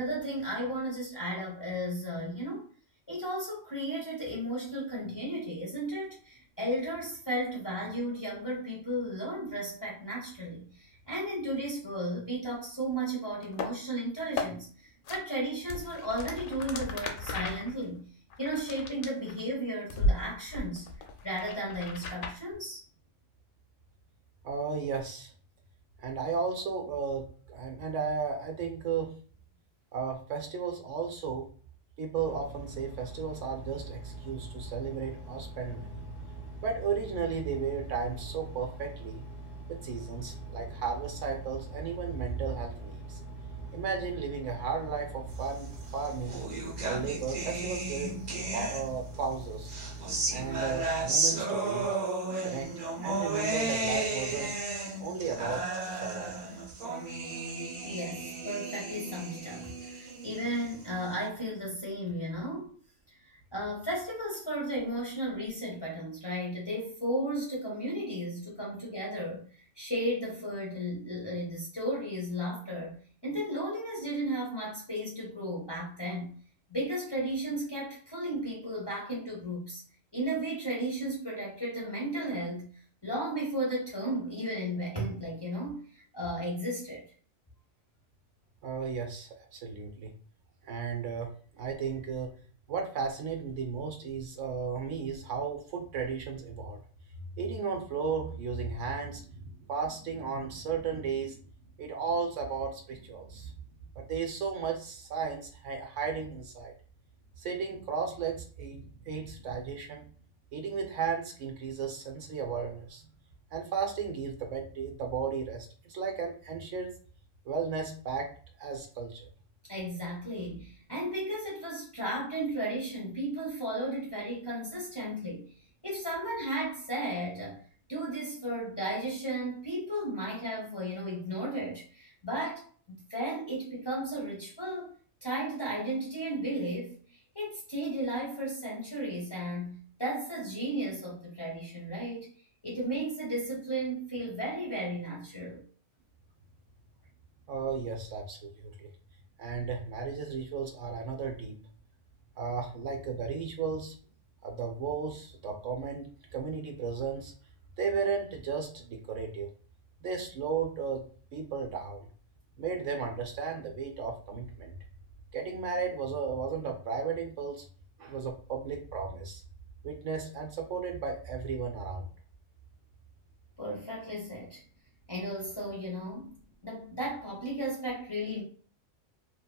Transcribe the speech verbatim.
Another thing I want to just add up is, uh, you know, it also created the emotional continuity, isn't it? Elders felt valued, younger people learned respect naturally. And in today's world, we talk so much about emotional intelligence, but traditions were already doing the work silently, you know, shaping the behavior through the actions rather than the instructions. Uh, yes, and I also uh, and, and I I think uh, uh, festivals also, people often say festivals are just excuse to celebrate or spend money. But originally they were timed so perfectly with seasons like harvest cycles and even mental health needs. Imagine living a hard life of farm, farming Oh, you or got me labor. Festivals were pa- thinking. uh, pauses We'll see and my uh, life moments to breathe, slowly connect, no and more remember that life wasn't waiting only about survival. time for Yes, perfectly summed up. me. Even uh, I feel the same, you know. Uh, festivals were the emotional reset buttons, right? They forced communities to come together, share the food, l- l- the stories, laughter, and then loneliness didn't have much space to grow back then because traditions kept pulling people back into groups. In a way, traditions protected the mental health long before the term even in, in like you know uh, existed. Uh, yes, absolutely. And uh, I think uh, what fascinates me the most is uh, me is how food traditions evolved. Eating on floor, using hands, fasting on certain days, it all's about spirituals. But there is so much science hi- hiding inside. Sitting cross legs aid- aids digestion, eating with hands increases sensory awareness, and fasting gives the body, the body rest. It's like an ancient wellness packed as culture. Exactly. And because it was trapped in tradition, people followed it very consistently. If someone had said, do this for digestion, people might have, uh, you know, ignored it. But when it becomes a ritual tied to the identity and belief, it stayed alive for centuries. And that's the genius of the tradition, right? It makes the discipline feel very, very natural. Oh, yes, absolutely. And marriages rituals are another deep. Uh, like the rituals, uh, the vows, the comment, community presence, they weren't just decorative. They slowed uh, people down, made them understand the weight of commitment. Getting married was a, wasn't a private impulse, it was a public promise, witnessed and supported by everyone around. Perfectly said. And also, you know, that that public aspect really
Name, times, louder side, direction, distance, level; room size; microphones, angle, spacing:
voice 1, 0.0-2.7 3.1-14.7 15.1-18.0 18.4-20.8 21.2-22.8 57.8-62.8 63.5-69.5 69.8-73.0 73.2-76.3 76.7-79.8 80.1-82.6 83.0-87.1 119.7-125.4 125.8-127.6 127.9-134.9 135.2-137.0 137.3-142.3 142.6-145.6 173.6-174.6 175.1-176.3 176.6-178.4, right 1 dB, 25° left, 0.7 m, -34 dB
sound 1, 13.4-13.7 14.2-14.5 15.1-15.2 15.7-19.5 19.9-20.1 20.5-22.4, left 1 dB, 90° left, 1.0 m, -34 dB
voice 2, 24.4-25.3 26.0-29.1 29.9-31.5 32.0-36.0 36.6-39.2 39.7-43.2 43.7-45.7 45.9-46.4 46.8-48.1 48.5-49.8 50.3-51.9 52.4-52.7 53.0-54.5 55.0-56.3 88.6-90.1 90.6-92.3 92.7-96.8 97.4-101.4 101.8-103.5 104.0-106.7 107.4-110.1 110.5-113.1 113.5-116.9 117.5-118.3 118.6-119.3 147.5-148.9 149.4-151.6 152.4-153.9 154.4-156.1 156.3-157.3 157.8-159.5 160.0-162.1 162.6-164.7 165.3-167.7 168.0-169.4 169.8-172.1, right 5 dB, 70° right, 1.0 m, -34 dB
Engine, 32.2-51.0, right 2 dB, 55° left, 0.7 m, -43 dB
sound 2, 45.7-49.2 49.6-61.1, right 3 dB, 45° right, 0.6 m, -34 dB
2.9 x 2.4 x 2.2 m
omnidirectional pair, 1.3 m